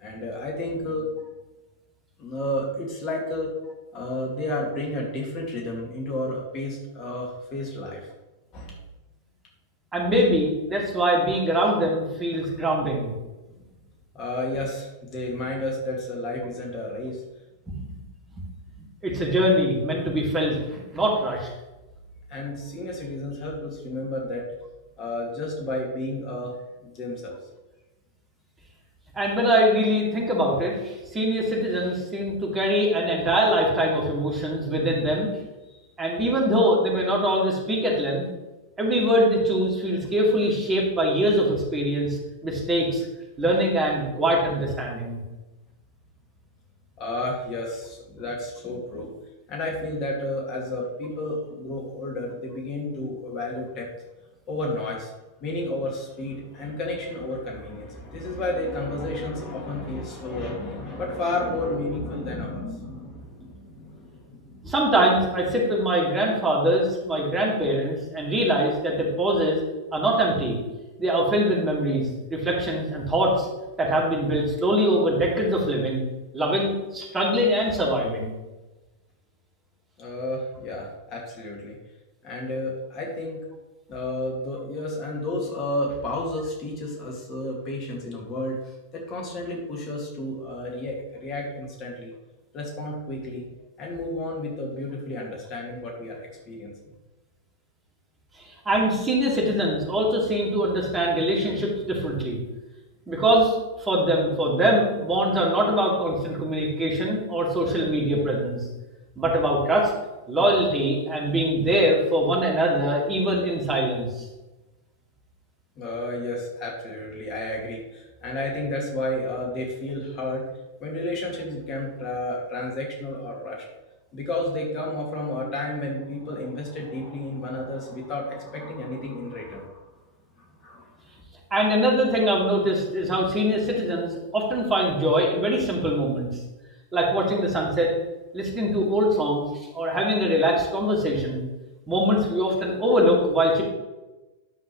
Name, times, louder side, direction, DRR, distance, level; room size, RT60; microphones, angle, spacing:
voice 1, 0.0-1.1 2.2-3.5 3.9-8.1 8.5-8.7 14.1-17.2 22.3-24.5 25.0-26.5 26.8-27.4 47.0-49.1 49.5-53.9 54.5-55.1 55.4-64.7 80.0-81.8 82.2-83.4 83.9-92.1 92.5-93.5 93.8-96.7 115.8-120.5 120.8-123.7 124.1-129.8 130.4-130.9, left 1 dB, 35° left, -1 dB, 2.2 m, -31 dB
voice 2, 9.9-13.1 17.7-17.8 19.0-21.5 29.1-35.3 36.0-38.3 38.8-42.2 42.4-43.0 43.4-45.2 48.9-49.0 64.6-69.6 69.9-70.6 71.0-73.5 73.8-76.0 76.3-78.3 98.6-102.4 103.1-108.6 109.2-109.9 110.3-114.1 131.5-136.3 136.9-137.9 138.3-141.4 141.9-143.6, equal, 15° right, -2 dB, 2.5 m, -23 dB
9.9 x 7.5 x 3.2 m, 1.1 s
figure-of-eight pair, 90°, 0 cm